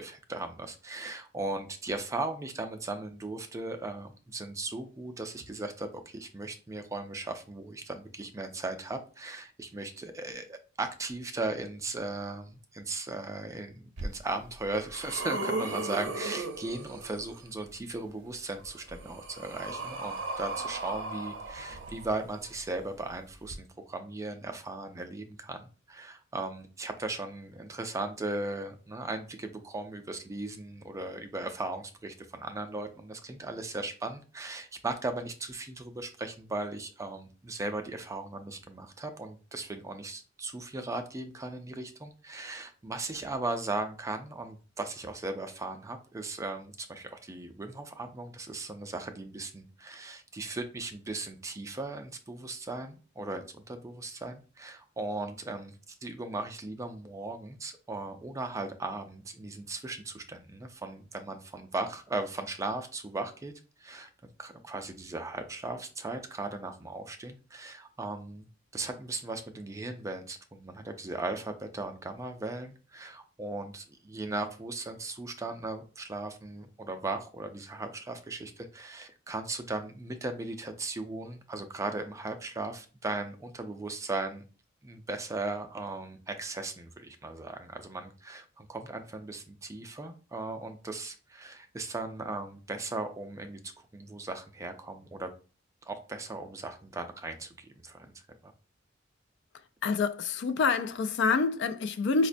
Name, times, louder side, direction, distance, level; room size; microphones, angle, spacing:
voice 1, 0.0-55.8 56.0-63.5 63.8-64.1 64.4-68.5 68.7-84.5 84.8-95.3 95.9-98.1 98.4-98.5, right 2 dB, 15° right, 0.3 m, -37 dB
sound 1, 14.0-14.1 14.6-17.4 18.6-22.5 23.4-23.5, right 2 dB, 65° right, 0.5 m, -36 dB
voice 2, 99.8-102.3, left 4 dB, 60° left, 0.3 m, -27 dB
4.9 x 2.1 x 2.5 m
head